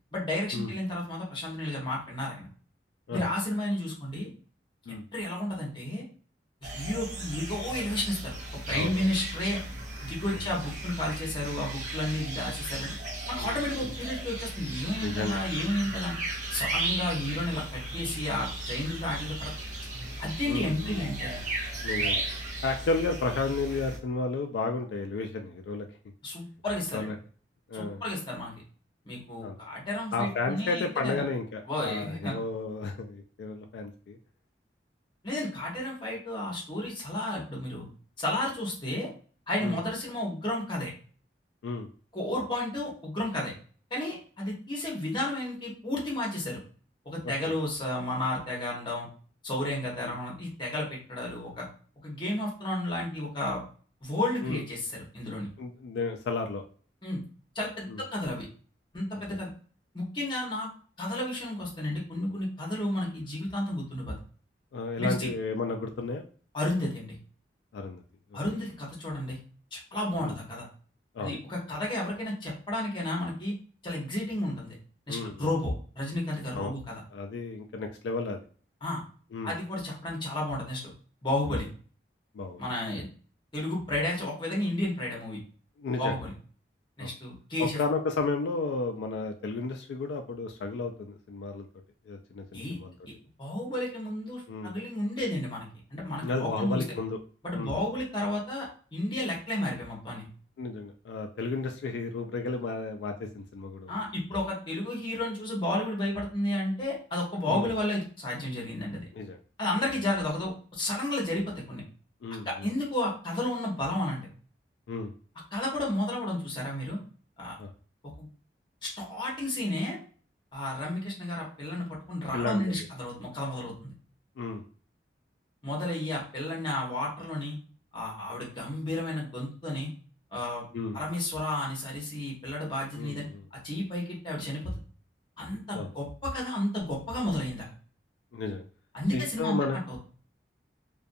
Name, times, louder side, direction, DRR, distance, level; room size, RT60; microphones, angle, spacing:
voice 1, 0.1-2.5 3.1-4.3 4.9-6.0 6.6-9.6 10.0-12.9 13.3-16.2 16.5-19.5 20.2-21.4 26.2-27.1 27.7-28.5 29.0-31.2 31.7-32.4 35.2-37.9 38.2-39.1 39.5-40.9 42.1-43.5 43.9-46.6 47.1-49.1 49.4-51.7 52.0-53.6 54.0-55.5 57.0-57.2 57.5-58.5 58.9-59.5 59.9-60.7 61.0-64.1 65.0-65.3 66.5-67.1 68.3-69.4 69.7-70.7 71.2-73.5 73.8-74.8 75.1-77.0 78.8-79.0 79.4-80.8 81.2-81.7 82.6-83.1 83.5-85.4 86.0-86.3 87.0-87.8 92.5-92.8 93.4-96.8 97.4-100.3 103.9-109.1 109.6-111.8 112.4-114.3 115.5-117.0 117.4-117.6 118.2-118.3 118.8-120.0 120.5-123.9 125.6-127.5 127.9-129.9 130.3-130.6 130.9-133.3 133.5-134.7 135.4-137.7 138.9-140.0, left 1 dB, 30° left, -2 dB, 0.9 m, -32 dB
sound 1, 6.6-24.0, right 2 dB, 45° right, 0.5 m, -36 dB
voice 2, 8.7-9.1 13.4-13.9 15.0-15.4 20.5-21.0 21.8-22.3 22.6-25.9 26.9-27.1 27.7-28.0 29.4-29.6 30.1-34.2 39.6-39.8 41.6-41.9 50.0-50.1 54.4-54.6 55.6-56.6 57.9-58.0 64.7-66.3 67.7-68.0 68.3-68.4 70.2-70.4 71.2-71.4 75.1-75.5 76.6-76.7 77.1-78.4 79.3-79.5 81.5-81.6 82.3-82.6 85.8-86.2 87.0-87.1 87.6-91.7 92.1-92.9 94.5-94.7 96.2-97.2 97.5-97.8 100.6-104.0 107.5-107.7 109.1-109.4 112.2-112.7 114.9-115.1 117.6-117.7 122.3-122.6 124.4-124.6 130.7-131.0 133.0-133.4 135.7-135.9 138.3-138.6 139.1-139.8, left 3 dB, 75° left, 4 dB, 0.3 m, -33 dB
2.4 x 2.2 x 2.6 m, 0.41 s
head